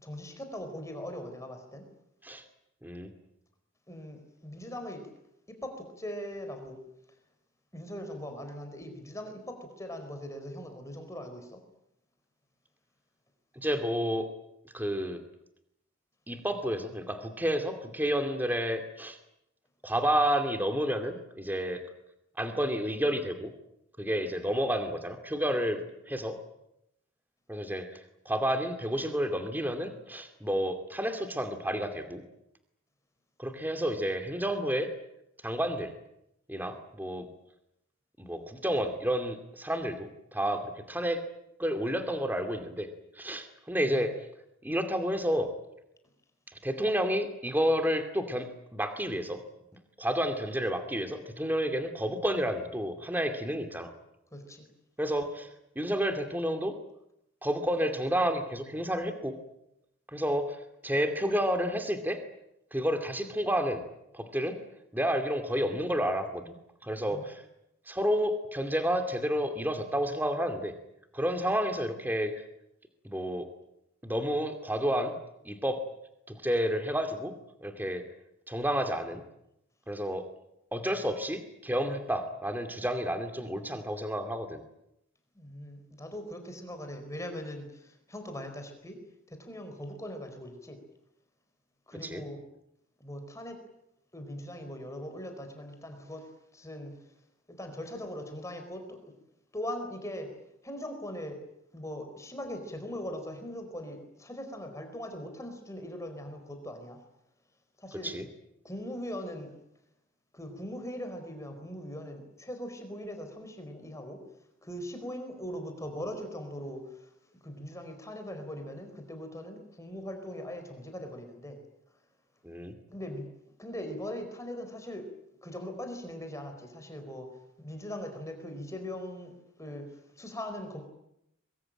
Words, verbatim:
정지시켰다고 보기가 어려워, 내가 봤을 땐. 음. 음, 민주당의 입법 독재라고 윤석열 정부가 말을 하는데, 이 민주당의 입법 독재라는 것에 대해서 형은 어느 정도로 알고 있어? 이제 뭐, 그, 입법부에서, 그러니까 국회에서 국회의원들의 과반이 넘으면은 이제 안건이 의결이 되고, 그게 이제 넘어가는 거잖아. 표결을 해서. 그래서 이제 과반인 백오십을 넘기면은 뭐 탄핵소추안도 발의가 되고, 그렇게 해서 이제 행정부의 장관들이나 뭐, 뭐 국정원 이런 사람들도 다 그렇게 탄핵을 올렸던 걸 알고 있는데, 근데 이제 이렇다고 해서 대통령이 이거를 또 견, 막기 위해서, 과도한 견제를 막기 위해서 대통령에게는 거부권이라는 또 하나의 기능이 있잖아. 그렇지. 그래서 윤석열 대통령도 거부권을 정당하게 계속 행사를 했고, 그래서 재표결을 했을 때 그거를 다시 통과하는 법들은 내가 알기로는 거의 없는 걸로 알았거든. 그래서 서로 견제가 제대로 이루어졌다고 생각을 하는데, 그런 상황에서 이렇게 뭐 너무 과도한 입법 독재를 해가지고 이렇게 정당하지 않은, 그래서 어쩔 수 없이 계엄을 했다라는 주장이 나는 좀 옳지 않다고 생각을 하거든. 음, 나도 그렇게 생각을 해. 왜냐면은 형도 말했다시피 대통령은 거부권을 가지고 있지. 그리고 그치? 뭐 탄핵 민주당이 뭐 여러 번 올렸다지만 일단 그것은 일단 절차적으로 정당했고, 또, 또한 이게 행정권에 뭐 심하게 제동을 걸어서 행정권이 사실상을 발동하지 못하는 수준에 이르렀냐 하면 그것도 아니야. 사실 그치? 국무위원은 그 국무회의를 하기 위한 국무위원은 최소 십오 일에서 삼십 일 이하고, 그 십오 일으로부터 멀어질 정도로 그 민주당이 탄핵을 해버리면은 그때부터는 국무활동이 아예 정지가 돼버리는데, 음. 근데 근데 이번에 탄핵은 사실 그 정도까지 진행되지 않았지. 사실 뭐 민주당의 당대표 이재명을 수사하는 것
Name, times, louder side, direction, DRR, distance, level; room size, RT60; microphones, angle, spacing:
voice 1, 0.0-1.8 3.9-5.1 5.5-6.8 7.7-11.6 43.8-44.1 54.3-54.7 66.8-67.3 85.3-89.0 89.3-90.8 91.9-92.4 93.0-93.6 94.1-97.0 97.6-99.0 99.5-100.3 100.6-101.4 101.7-107.0 107.8-108.1 108.6-109.5 110.3-114.2 114.6-117.1 117.4-121.6 122.9-125.1 125.4-127.3 127.6-130.8, equal, 15° left, 6 dB, 4.5 m, -40 dB
voice 2, 13.6-14.3 14.7-15.2 16.3-19.2 19.8-21.8 22.4-23.5 24.0-25.8 26.1-26.3 27.5-28.0 28.3-32.2 33.4-34.9 35.4-35.9 36.5-37.3 38.2-41.2 41.6-42.9 43.2-44.1 44.6-45.5 46.6-49.4 50.0-53.9 55.0-56.7 57.4-59.3 60.1-60.5 60.8-62.2 62.7-63.8 64.1-64.6 64.9-66.5 66.8-67.4 67.9-70.7 71.1-72.3 73.0-73.5 74.0-75.1 75.4-75.8 76.3-77.3 77.6-78.0 78.5-79.2 79.9-80.2 80.7-84.6 92.0-92.2 108.0-108.2 122.4-122.8, equal, 10° right, 6 dB, 2.5 m, -30 dB
23.5 x 23.5 x 9.0 m, 0.81 s
head